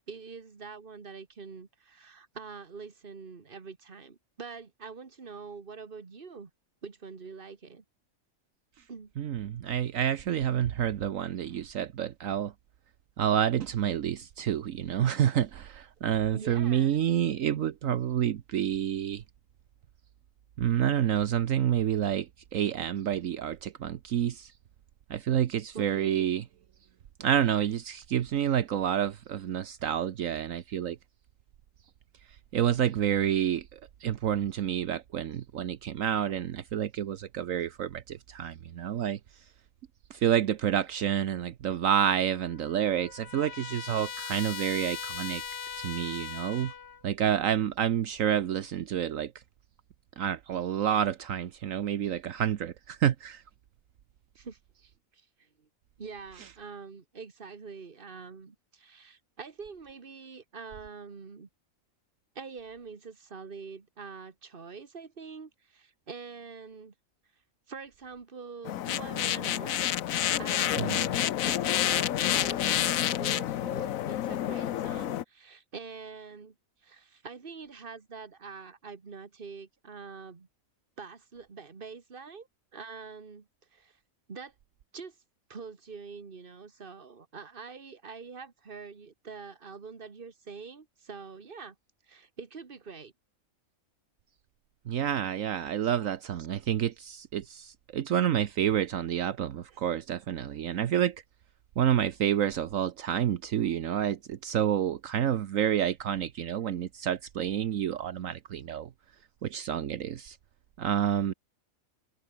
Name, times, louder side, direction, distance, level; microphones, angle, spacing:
voice 1, 0.1-6.5 6.8-7.8 8.9-9.1 16.3-17.0 25.7-26.3 54.3-54.6 55.1-55.7 56.0-61.5 62.3-66.9 67.7-69.8 70.4-76.5 76.8-80.5 81.0-82.5 82.7-84.0 84.3-84.5 84.9-85.2 85.5-91.7 92.1-93.1 96.0-96.1, right 5 dB, 40° right, 1.8 m, -45 dB
voice 2, 9.2-12.5 13.2-19.2 20.6-24.5 25.1-26.4 27.2-31.0 32.5-39.2 40.1-45.4 45.8-46.7 47.0-49.3 50.2-53.4 70.8-71.1 94.9-101.2 101.8-108.9 109.4-110.4 110.8-111.3, right 10 dB, 75° right, 1.2 m, -29 dB
Trumpet, 42.3-47.0, left 7 dB, 50° left, 1.4 m, -40 dB
Ant queen digging a nest, 68.6-75.2, left 12 dB, 75° left, 1.2 m, -29 dB
omnidirectional pair, 1.4 m